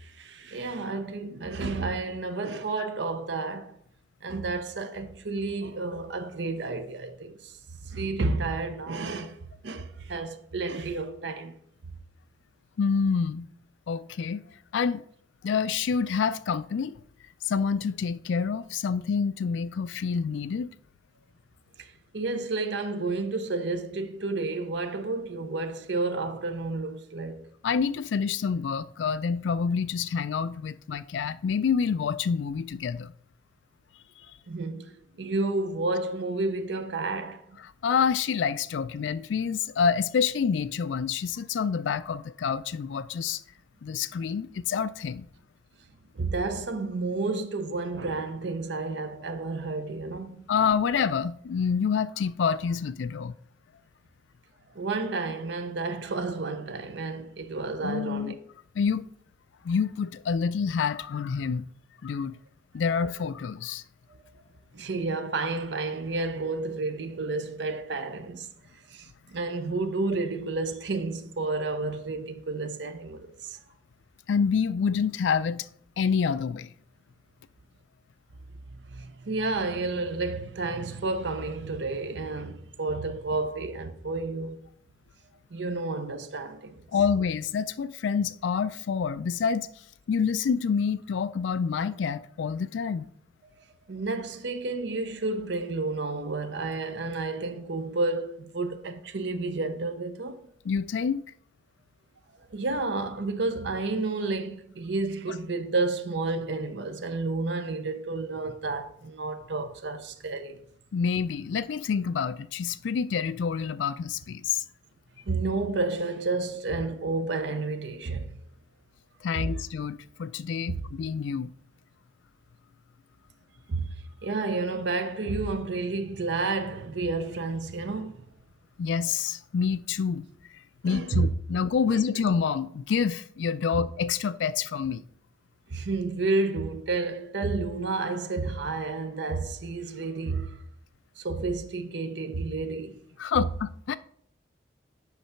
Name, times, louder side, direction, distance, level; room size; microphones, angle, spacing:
voice 1, 0.0-3.8 4.2-7.6 7.8-9.4 9.6-11.6 21.8-27.5 34.5-37.6 46.1-50.5 54.7-58.4 64.7-68.5 68.9-73.6 78.7-84.6 85.5-86.8 93.9-100.5 102.4-110.6 115.3-118.3 119.3-119.5 120.7-120.8 123.7-123.9 124.2-128.3 130.8-131.3 131.9-132.0 135.7-140.6 141.2-143.0, right 3 dB, 70° right, 0.6 m, -31 dB
voice 2, 12.8-13.5 13.9-14.4 14.7-15.0 15.4-17.0 17.4-20.7 27.6-33.1 37.8-43.4 43.8-45.3 50.5-53.3 57.8-58.3 58.8-59.1 59.6-61.7 62.0-62.3 62.7-63.8 74.3-75.7 76.0-76.7 86.9-89.7 90.1-93.1 100.6-101.2 110.9-114.6 119.2-121.5 128.8-130.3 130.8-135.0 143.2-144.0, left 6 dB, 85° left, 0.4 m, -27 dB
8.1 x 3.3 x 5.7 m
head